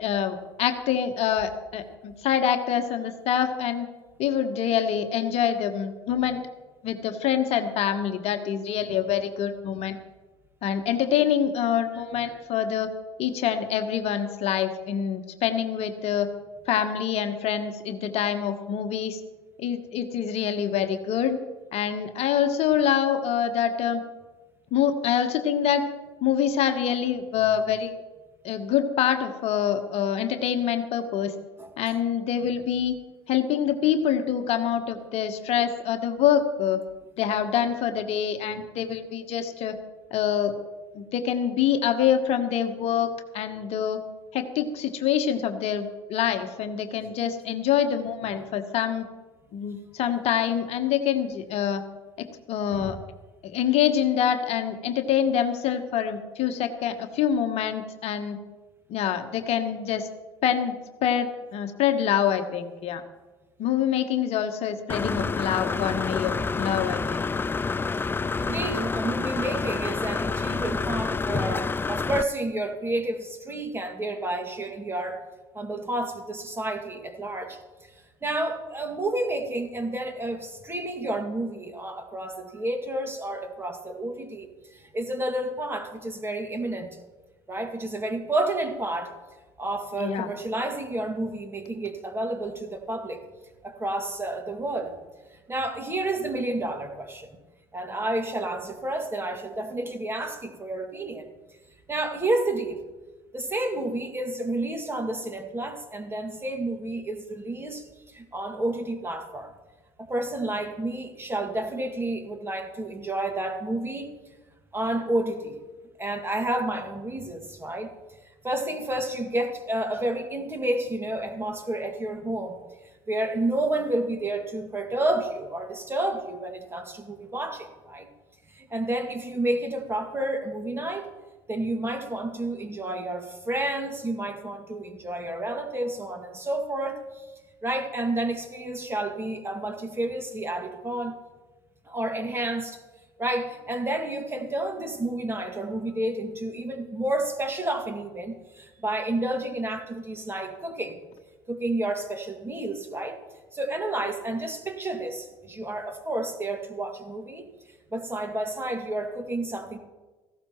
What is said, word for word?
uh, acting, uh, uh, side actors and the stuff, and we would really enjoy the moment with the friends and family. That is really a very good moment and entertaining uh, moment for the each and everyone's life in spending with the family and friends at the time of movies. It, it is really very good. And I also love uh, that um, Mo- I also think that movies are really uh, very a good part of uh, uh, entertainment purpose, and they will be helping the people to come out of the stress or the work uh, they have done for the day, and they will be just uh, uh, they can be away from their work and the hectic situations of their life, and they can just enjoy the moment for some some time, and they can uh, ex- uh, engage in that and entertain themselves for a few second a few moments, and yeah, they can just spend spread uh, spread love, I think. Yeah, movie making is also a spreading of love, one way of love, I think. Being a movie making is an integral part uh, of pursuing your creative streak and thereby sharing your humble thoughts with the society at large. Now, uh, movie making and then uh, streaming your movie uh, across the theaters or across the O T T is another part which is very imminent, right? Which is a very pertinent part of uh, Yeah. commercializing your movie, making it available to the public across uh, the world. Now, here is the million dollar question, and I shall answer first, then I shall definitely be asking for your opinion. Now, here's the deal. The same movie is released on the Cineplex, and then same movie is released on O T T platform. A person like me shall definitely would like to enjoy that movie on O T T, and I have my own reasons, right? First thing first, you get a, a very intimate, you know, atmosphere at your home, where no one will be there to perturb you or disturb you when it comes to movie watching, right? And then if you make it a proper movie night, then you might want to enjoy your friends, you might want to enjoy your relatives, so on and so forth, right? And then experience shall be uh, multifariously added upon or enhanced, right? And then you can turn this movie night or movie date into even more special of an event by indulging in activities like cooking, cooking your special meals, right? So analyze and just picture this. You are, of course, there to watch a movie, but side by side, you are cooking something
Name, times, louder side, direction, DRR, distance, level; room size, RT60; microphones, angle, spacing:
voice 1, 0.0-3.9 4.2-6.4 6.8-10.0 10.6-12.9 13.2-16.3 16.7-19.2 19.6-21.4 21.7-24.0 24.7-25.8 26.2-27.9 28.4-31.3 31.8-32.9 33.3-36.8 37.2-39.7 40.1-40.5 40.9-44.0 44.3-49.0 49.5-51.8 52.2-53.0 53.4-58.4 58.9-60.1 60.4-63.0 63.6-67.2 90.0-90.3, left 9 dB, 55° left, 7 dB, 1.1 m, -25 dB
voice 2, 31.6-32.0 48.3-48.4 52.7-52.9 68.4-75.2 75.5-87.0 87.5-89.1 89.6-93.2 93.6-94.9 95.5-97.3 97.7-101.3 101.9-102.8 103.3-109.5 110.0-114.2 114.7-115.6 116.0-117.9 118.4-122.6 123.1-128.1 128.5-131.1 131.5-137.3 137.6-141.1 141.9-142.8 143.2-151.0 151.5-153.2 153.5-157.4 157.9-159.8, right 1 dB, 20° right, 5 dB, 2.1 m, -30 dB
Engine / Mechanisms, 64.9-72.2, left 4 dB, 15° left, 0.4 m, -28 dB
17.5 x 15.5 x 3.1 m, 1.2 s
hypercardioid pair, 65°, 13 cm